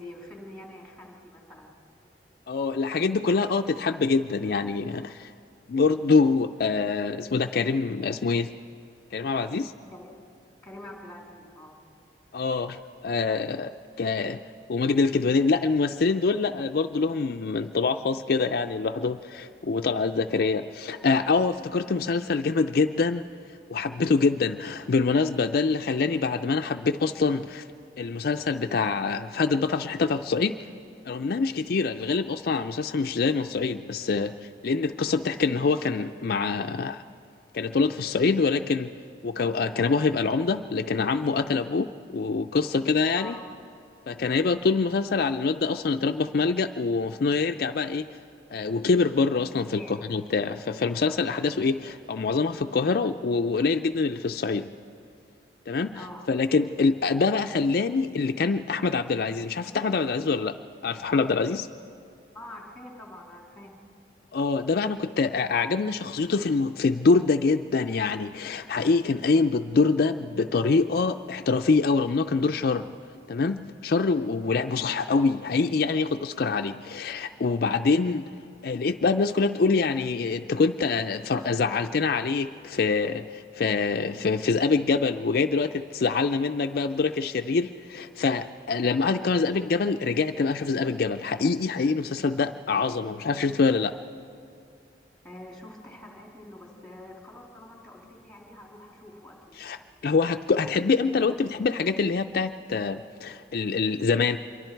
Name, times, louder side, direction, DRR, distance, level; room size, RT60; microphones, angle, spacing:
voice 1, 0.0-1.7 9.9-10.3 10.6-11.8 43.1-43.4 49.7-50.0 55.9-56.3 62.3-63.8 95.2-99.6, left 1 dB, 5° left, -1 dB, 3.4 m, -45 dB
voice 2, 2.5-5.3 5.7-8.5 9.1-9.7 12.3-12.8 13.0-13.7 14.0-14.4 14.7-23.2 23.7-27.7 28.0-30.7 31.1-37.0 37.5-38.9 39.2-43.4 44.1-48.1 48.5-54.7 55.7-60.6 60.8-61.7 64.3-72.9 73.3-78.3 78.6-94.0 99.6-104.4, left 4 dB, 60° left, 7 dB, 0.4 m, -25 dB
26.5 x 23.0 x 4.6 m, 2.4 s
head